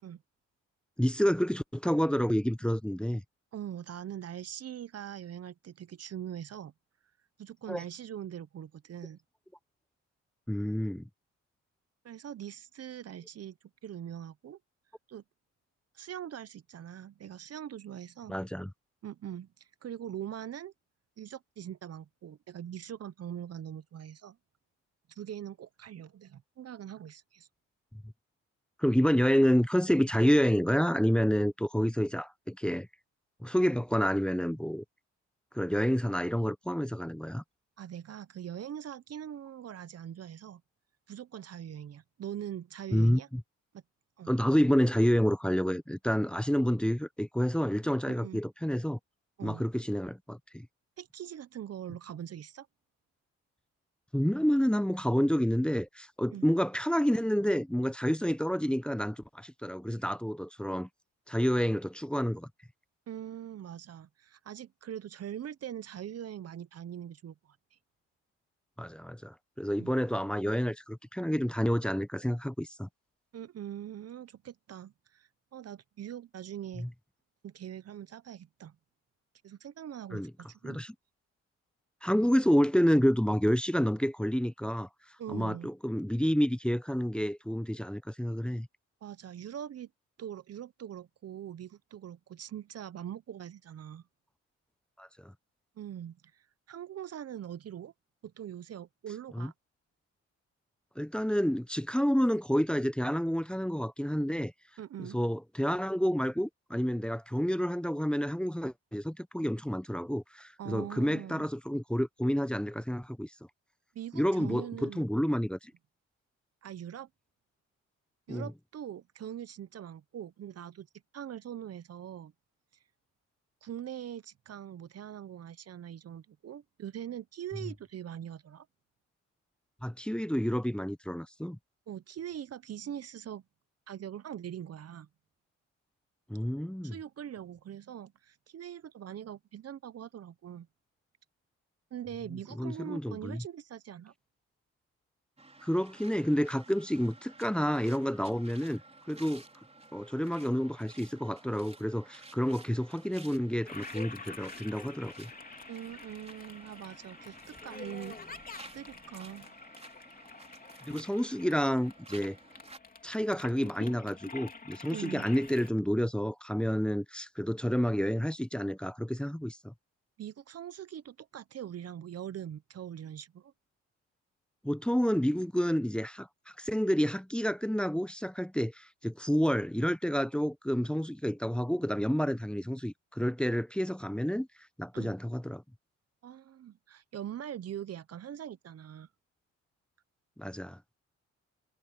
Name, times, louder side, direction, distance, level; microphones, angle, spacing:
voice 1, 1.0-3.2 7.7-7.8 10.5-11.1 18.3-18.7 28.8-32.9 33.4-34.8 35.5-37.4 42.9-43.4 44.3-49.0 49.4-50.7 54.1-60.9 61.3-62.5 68.8-72.9 76.8-76.9 80.1-80.3 80.6-80.9 82.0-84.9 85.3-88.7 95.0-95.1 99.3-99.5 101.0-104.5 105.1-113.3 114.1-115.7 118.3-118.5 129.8-131.6 136.3-137.0 142.6-143.4 145.6-148.8 149.1-149.4 149.9-155.3 160.9-162.4 163.0-169.7 174.6-184.5 184.8-185.6 190.4-190.8, equal, 5° left, 0.9 m, -29 dB
voice 2, 3.5-6.7 7.4-9.2 12.0-13.6 13.8-14.6 15.1-15.2 15.9-18.4 19.0-20.7 21.2-24.4 25.1-27.5 37.8-40.6 41.1-43.3 43.7-43.8 44.2-44.3 48.1-48.4 49.4-49.7 51.0-52.7 56.3-56.5 63.1-67.8 69.8-69.9 73.3-76.9 77.4-78.8 79.4-80.8 85.2-85.7 89.0-89.9 90.2-94.0 95.8-97.9 98.2-99.5 104.8-105.2 110.6-111.5 113.9-115.1 116.6-117.1 118.3-120.9 121.1-122.3 123.6-128.7 131.9-133.4 133.9-135.1 136.8-140.7 141.9-144.1 155.7-158.2 158.7-159.5 164.9-165.3 170.2-173.5 184.9-185.1 186.2-189.1, right 10 dB, 55° right, 0.8 m, -42 dB
sound 1, 145.4-162.8, right 2 dB, 20° right, 4.6 m, -53 dB
Toilet flush, 153.7-165.7, left 3 dB, 30° left, 3.1 m, -47 dB
cardioid pair, 65°, 29 cm